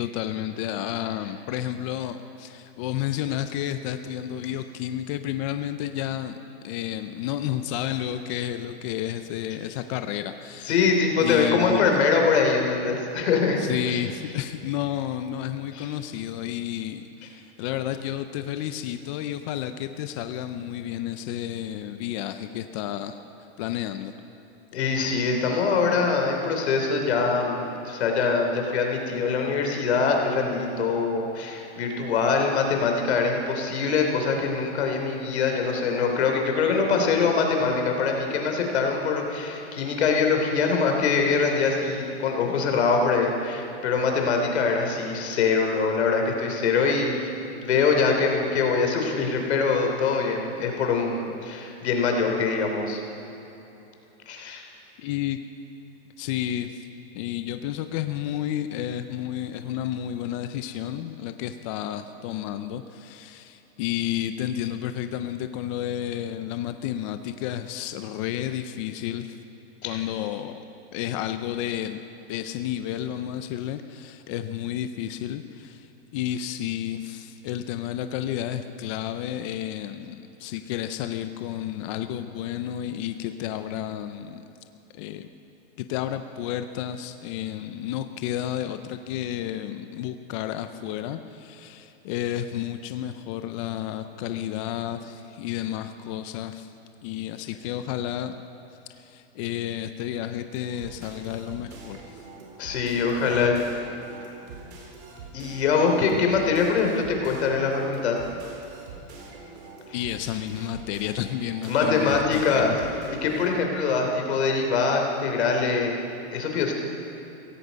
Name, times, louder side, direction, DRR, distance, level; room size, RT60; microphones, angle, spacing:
voice 1, 0.0-6.4 6.6-10.8 11.2-12.0 13.6-23.2 23.6-24.1 55.0-55.4 56.2-56.9 57.1-69.4 69.8-70.6 70.9-72.0 72.3-75.9 76.1-84.5 84.9-85.3 85.8-96.7 97.0-98.4 99.0-102.0 103.3-103.6 109.9-112.8, left 11 dB, 30° left, 9 dB, 0.4 m, -31 dB
voice 2, 10.6-13.6 13.8-14.0 15.7-15.9 24.7-47.3 47.6-53.0 54.3-54.6 69.8-70.0 102.6-103.5 105.3-108.2 111.7-112.8 113.2-116.0 116.3-116.7, left 5 dB, 85° left, 3 dB, 3.1 m, -23 dB
sound 1, 100.5-113.5, right 4 dB, 90° right, 4.2 m, -44 dB
16.5 x 16.0 x 5.2 m, 3.0 s
supercardioid pair, 165°, 32 cm